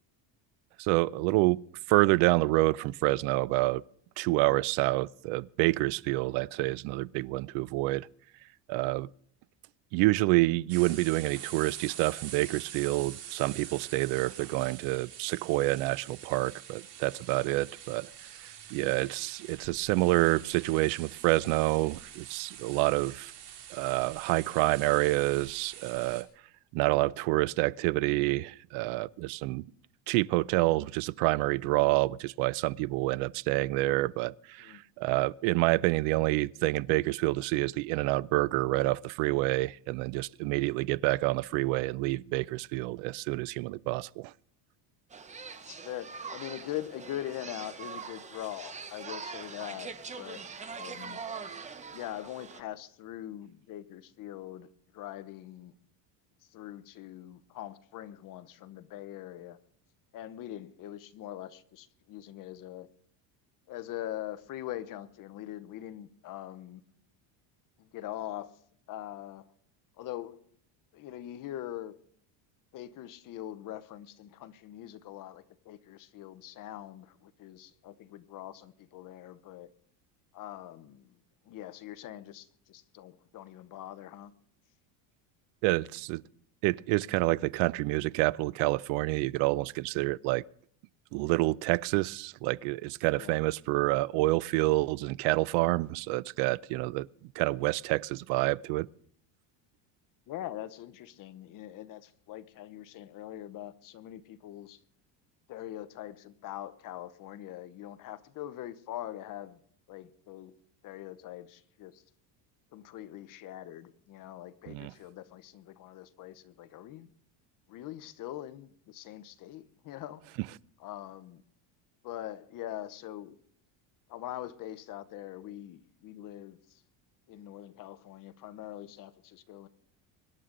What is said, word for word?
So a little further down the road from Fresno, about two hours south, uh, Bakersfield, I'd say, is another big one to avoid. Uh, Usually, you wouldn't be doing any touristy stuff in Bakersfield. Some people stay there if they're going to Sequoia National Park, but that's about it. But yeah, it's it's a similar situation with Fresno. It's a lot of uh, high crime areas, uh, not a lot of tourist activity. Uh, there's some cheap hotels, which is the primary draw, which is why some people end up staying there. But uh, in my opinion, the only thing in Bakersfield to see is the In-N-Out Burger right off the freeway, and then just immediately get back on the freeway and leave Bakersfield as soon as humanly possible. Very, I mean, a good a good In-N-Out is a good draw. I will say that. I kick children and I kick them hard. Yeah, I've only passed through Bakersfield driving through to Palm Springs once from the Bay Area, and we didn't. It was more or less just using it as a as a freeway junction. We didn't we didn't um, get off. Uh, although, you know, you hear Bakersfield referenced in country music a lot, like the Bakersfield Sound, which is, I think, would draw some people there. But um, yeah, so you're saying just just don't don't even bother, huh? Yeah, it's it, it is kind of like the country music capital of California. You could almost consider it like Little Texas. Like it- it's kind of famous for uh, oil fields and cattle farms. So it's got, you know, the kind of West Texas vibe to it. Yeah, that's interesting, yeah, and that's like how you were saying earlier about so many people's stereotypes about California. You don't have to go very far to have like those stereotypes just completely shattered. You know, like Mhm. Bakersfield definitely seems like one of those places. Like, are we really still in the same state? You know, um, but yeah. So uh, when I was based out there, we we lived in Northern California, primarily San Francisco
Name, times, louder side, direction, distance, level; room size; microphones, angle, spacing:
voice 1, 0.8-1.6 1.9-3.8 4.2-8.1 8.7-9.1 9.9-18.1 18.7-23.3 23.7-26.3 26.7-29.7 30.1-44.3 85.6-86.2 86.6-90.4 91.1-97.1 97.4-98.9 114.7-114.9, right 20 dB, 75° right, 0.6 m, -28 dB
sound 1, 10.7-26.2, right 10 dB, 60° right, 2.8 m, -46 dB
sound 2, 45.1-52.6, right 5 dB, 15° right, 0.7 m, -43 dB
voice 2, 45.7-49.9 50.2-50.4 50.8-51.2 51.9-54.7 54.9-55.7 56.5-59.6 60.1-62.9 63.7-66.8 67.8-68.5 68.9-69.5 70.0-70.4 70.9-71.9 72.7-79.7 80.3-81.1 81.5-84.3 93.2-93.4 100.3-104.8 105.5-109.6 109.9-110.5 110.8-112.0 112.7-117.1 117.7-120.2 120.8-121.4 122.0-123.4 124.1-126.8 127.3-129.7, left 13 dB, 45° left, 0.8 m, -42 dB
24.5 x 11.0 x 3.8 m
cardioid pair, 155°, 47 cm